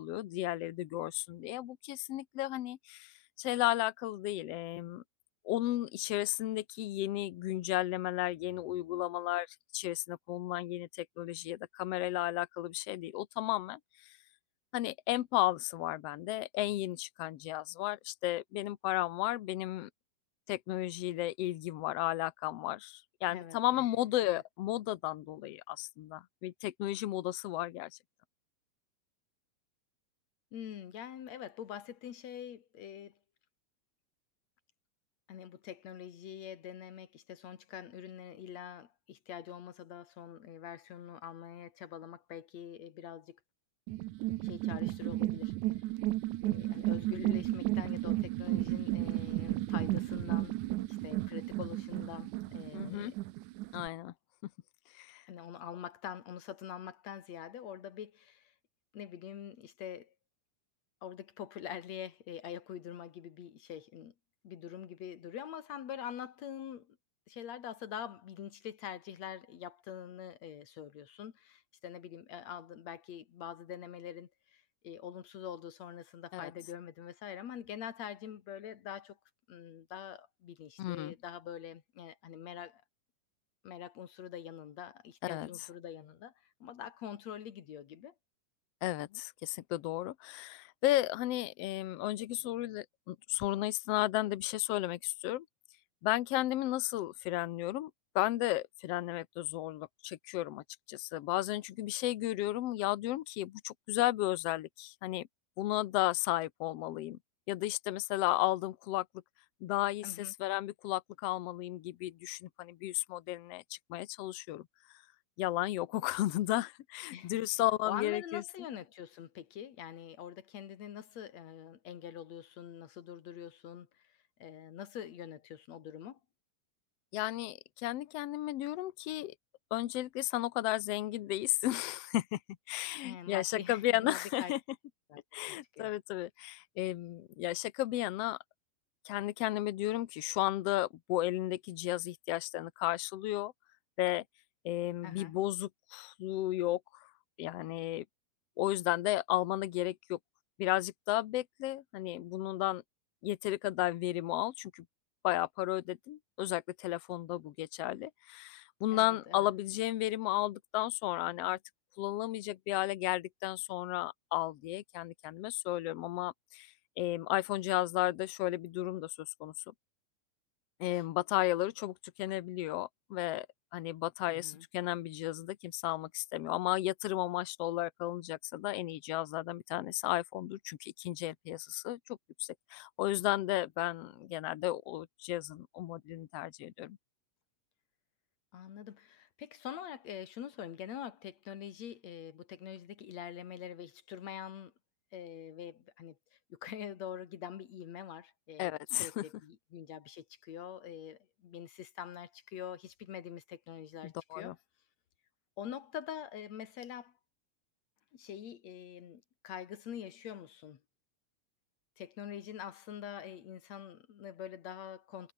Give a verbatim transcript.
oluyor, diğerleri de görsün diye. Bu kesinlikle, hani, şeyle alakalı değil, emm, onun içerisindeki yeni güncellemeler, yeni uygulamalar, içerisine konulan yeni teknoloji ya da kamerayla alakalı bir şey değil. O tamamen, hani, en pahalısı var bende, en yeni çıkan cihaz var, işte, benim param var, benim teknolojiyle ilgim var, alakam var. Yani Evet. tamamen moda modadan dolayı aslında. Bir teknoloji modası var gerçekten. Hımm, yani, evet, bu bahsettiğin şey, eee, hani, bu teknolojiye denemek, işte, son çıkan ürünlere illa ihtiyacı olmasa da son, eee, versiyonunu almaya çabalamak belki, eee, birazcık şeyi çağrıştırıyor olabilir. Eee, hani, özgürleşmekten ya da o teknolojinin, eee, faydasından, işte, pratik oluşundan, Hı hı. eee, Aynen. hani, onu almaktan, onu satın almaktan ziyade orada bir, ne bileyim, işte, oradaki popülerliğe, eee, ayak uydurma gibi bir şey, ımm, bir durum gibi duruyor ama sen böyle anlattığın şeylerde aslında daha bilinçli tercihler yaptığını, eee, söylüyorsun. İşte, ne bileyim, eee, aldığın belki bazı denemelerin, eee, olumsuz olduğu, sonrasında fayda Evet. görmedin vesaire ama, hani, genel tercihim böyle daha çok, ımm, daha Hıı. bilinçli, daha böyle, eee, hani, merak merak unsuru da yanında, ihtiyaç Evet. unsuru da yanında ama daha kontrollü gidiyor gibi. Evet, kesinlikle doğru ve, hani, emm, önceki soruyla soruna istinaden de bir şey söylemek istiyorum. Ben kendimi nasıl frenliyorum? Ben de frenlemekte zorluk çekiyorum açıkçası. Bazen çünkü bir şey görüyorum, ya diyorum ki bu çok güzel bir özellik. Hani buna da sahip olmalıyım ya da işte mesela aldığım kulaklık daha iyi Hı hı. ses veren bir kulaklık almalıyım gibi düşünüp hani bir üst modeline çıkmaya çalışıyorum. Yalan yok o konuda. Dürüst O olmam anları nasıl gerekirse. yönetiyorsun peki? Yani, orada kendini nasıl, eee, engel oluyorsun, nasıl durduruyorsun, eee, nasıl yönetiyorsun o durumu? Yani, kendi kendime diyorum ki öncelikle sen o kadar zengin değilsin. Eee, Ya, maddi şaka bir yana maddi kaygı öne çıkıyor. Tabii, tabii. Emm, ya, şaka bir yana kendi kendime diyorum ki şu anda bu elindeki cihaz ihtiyaçlarını karşılıyor ve, Hı emm, hı. bir bozukluğu yok. Yani, o yüzden de almana gerek yok. Birazcık daha bekle, hani, bundan yeteri kadar verimi al çünkü bayağı para ödedin. Özellikle telefonda bu geçerli. Evet, Bundan evet. alabileceğin verimi aldıktan sonra, hani, artık kullanılamayacak bir hâle geldikten sonra al diye kendi kendime söylüyorum ama, emm, iPhone cihazlarda şöyle bir durum da söz konusu. Emm, bataryaları çabuk tükenebiliyor ve, hani, Hı bataryası hı. tükenen bir cihazı da kimse almak istemiyor ama yatırım amaçlı olarak alınacaksa da en iyi cihazlardan bir tanesi iPhone'dur. Çünkü ikinci el piyasası çok yüksek. O yüzden de ben genelde o cihazın o modelini tercih ediyorum. Anladım. Peki, son olarak, eee, şunu sorayım. Genel olarak teknoloji, eee, bu teknolojideki ilerlemeleri ve hiç durmayan, eee, ve hani, yukarıya doğru giden bir ivme var. Eee, Evet. sürekli bir güncel bir şey çıkıyor, eee, yeni sistemler çıkıyor, hiç bilmediğimiz teknolojiler çıkıyor. Doğru. O noktada, eee, mesela şeyi, emm, kaygısını yaşıyor musun? Teknolojinin aslında, eee, insanı böyle daha kontrol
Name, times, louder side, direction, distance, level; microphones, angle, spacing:
voice 1, 0.0-3.1 3.4-5.0 5.4-9.5 9.7-13.8 14.7-19.9 20.5-27.9 52.7-53.1 53.7-54.1 54.9-55.2 76.3-76.5 80.8-81.1 85.2-85.5 88.8-95.4 96.0-105.3 105.6-107.2 107.5-109.0 109.6-114.6 115.4-118.4 127.1-129.3 129.7-132.4 132.7-134.6 135.3-138.4 139.0-143.5 144.0-144.2 144.6-147.1 147.4-148.0 148.6-150.2 150.6-152.8 153.2-154.8 155.2-161.6 162.0-169.1 169.4-169.7 170.8-173.5 173.7-182.0 182.4-187.0 198.6-199.2 204.0-204.5, left 16 dB, 80° left, 1.4 m, -34 dB
voice 2, 23.3-23.8 24.3-24.4 30.5-33.2 35.3-43.4 44.4-45.5 46.4-50.6 50.9-53.1 55.3-58.5 58.9-60.1 61.0-64.1 64.4-67.0 67.3-79.2 79.5-82.8 83.6-86.3 86.6-88.1 110.0-110.3 117.1-123.9 124.4-126.2 133.0-134.5 135.1-135.9 145.0-145.3 158.9-159.5 170.9-171.0 174.3-174.7 188.5-194.7 195.1-196.2 196.5-204.6 205.6-207.1 208.1-210.8 212.0-215.3, left 10 dB, 55° left, 2.7 m, -45 dB
sound 1, 43.9-53.9, right 17 dB, 75° right, 1.9 m, -33 dB
omnidirectional pair, 3.9 m